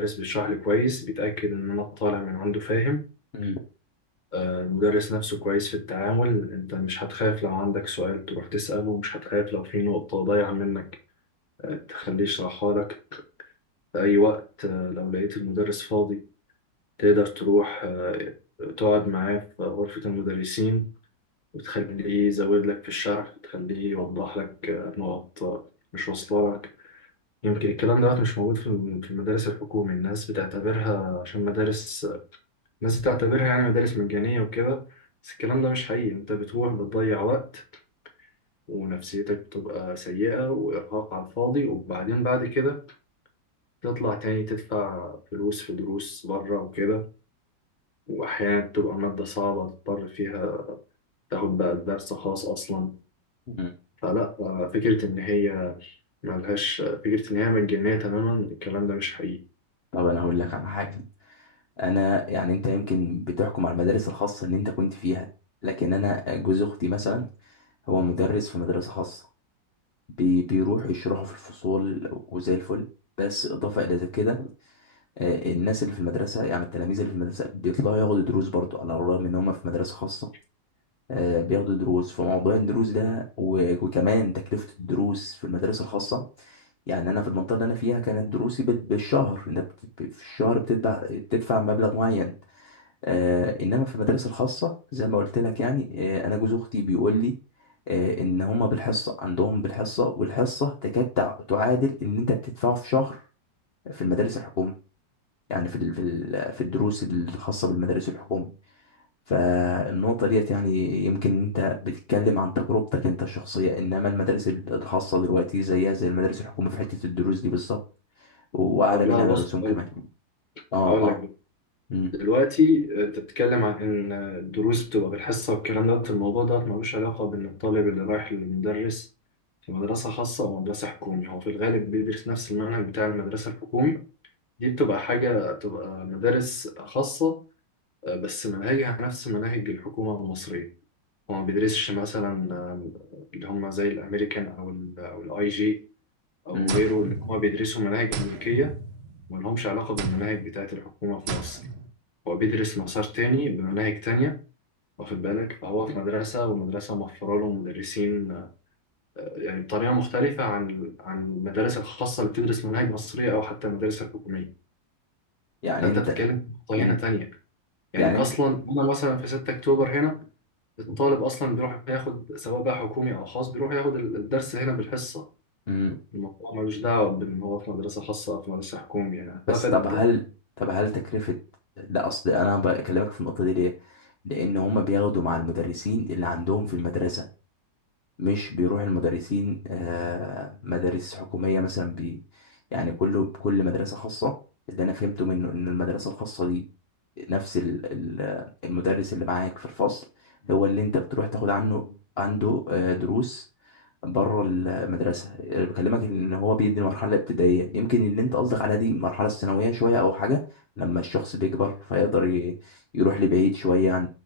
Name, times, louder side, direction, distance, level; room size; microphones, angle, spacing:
voice 1, 0.0-3.0 3.4-3.5 4.3-10.9 11.6-12.9 13.1-13.2 13.9-16.2 17.0-18.3 18.6-20.9 21.5-25.6 25.9-27.0 27.4-32.2 32.8-34.8 35.2-37.6 38.7-42.8 43.8-47.0 48.1-50.8 51.3-52.9 54.0-55.9 56.2-59.4 118.9-119.8 120.8-121.3 122.1-129.1 129.7-134.0 134.6-137.4 138.0-140.7 141.3-145.8 146.4-148.7 149.3-151.6 152.3-154.4 155.0-158.5 159.2-164.5 165.8-166.4 166.7-167.3 167.9-170.2 170.8-175.3 176.1-180.0, left 2 dB, 30° left, 1.1 m, -26 dB
voice 2, 59.9-61.5 61.8-65.3 65.6-67.6 67.9-69.2 70.2-72.9 73.2-74.5 75.2-80.3 81.1-89.6 90.0-97.3 97.9-103.2 103.9-104.7 105.5-108.5 109.3-117.8 118.2-119.9 120.7-121.2 121.9-122.1 146.5-146.8 165.6-166.1 166.8-167.0 168.0-168.3 175.7-176.0 179.5-180.2 180.6-181.4 181.8-187.3 188.2-194.3 194.7-196.7 197.2-210.4 210.8-214.1, left 3 dB, 45° left, 0.8 m, -25 dB
sound 1, 146.7-147.7 148.1-149.4 150.0-150.5 151.3-151.9, right 5 dB, 75° right, 1.3 m, -33 dB
6.1 x 4.6 x 4.8 m
omnidirectional pair, 2.0 m